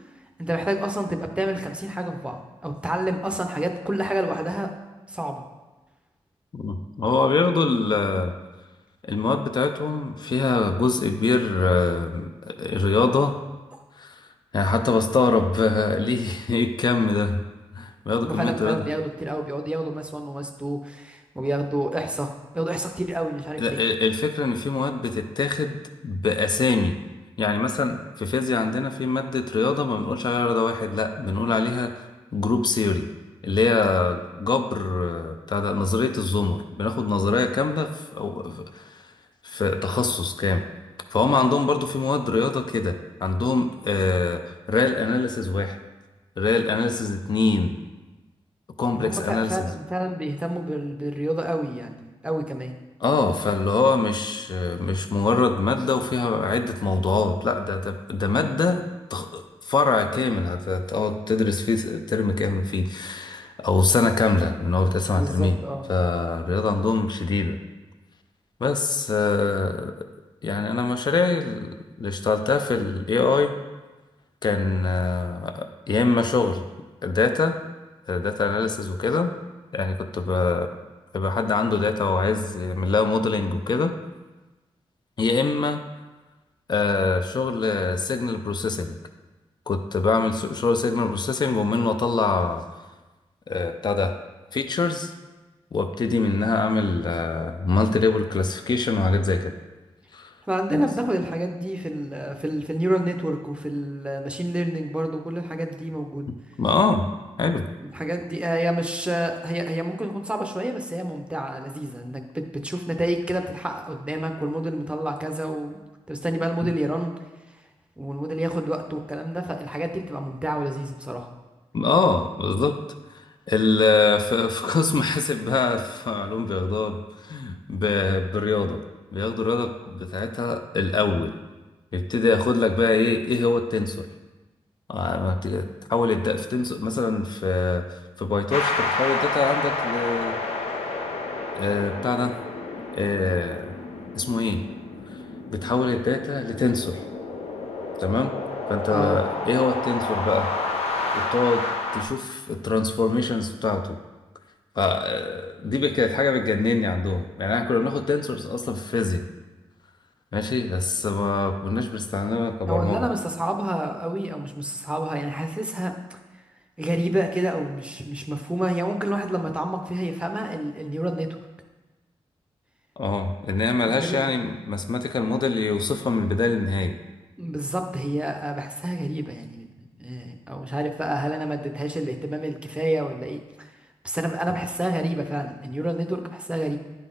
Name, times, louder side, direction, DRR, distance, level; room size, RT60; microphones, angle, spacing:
voice 1, 0.4-4.7 5.1-5.4 18.2-23.8 48.9-52.7 65.1-65.9 100.5-106.3 107.8-115.8 116.1-117.1 118.0-121.3 148.9-149.2 162.7-166.2 166.8-171.4 173.9-174.3 177.4-179.7 180.0-183.7 184.0-186.8, right 1 dB, 10° right, 4 dB, 0.6 m, -28 dB
voice 2, 6.5-8.3 9.0-13.3 14.0-14.3 14.5-17.4 17.7-18.8 23.6-25.8 26.0-27.0 27.4-32.1 32.3-33.1 33.4-39.0 39.4-40.6 41.1-45.8 46.4-47.7 48.8-49.5 53.0-58.8 59.1-65.6 65.9-67.6 68.6-70.1 70.4-73.5 74.4-76.6 77.0-77.6 78.1-79.3 79.7-80.7 81.1-83.9 85.2-85.8 86.7-89.0 89.7-92.6 93.5-94.1 94.5-95.1 95.7-99.5 100.1-100.3 100.7-100.8 106.6-107.1 107.4-107.6 116.6-116.7 121.7-122.8 123.5-128.8 129.1-131.4 131.9-134.1 134.9-140.4 141.6-142.3 142.9-143.7 144.2-144.6 145.1-145.2 145.5-147.0 148.0-148.3 148.7-150.5 151.1-151.6 151.9-154.0 154.8-159.2 160.3-163.0 173.0-176.9, left 4 dB, 45° left, 8 dB, 0.5 m, -24 dB
sound 1, 138.5-152.0, left 3 dB, 85° left, 0.7 m, -29 dB
10.0 x 4.0 x 3.8 m, 1.2 s
wide cardioid pair, 125°, 11 cm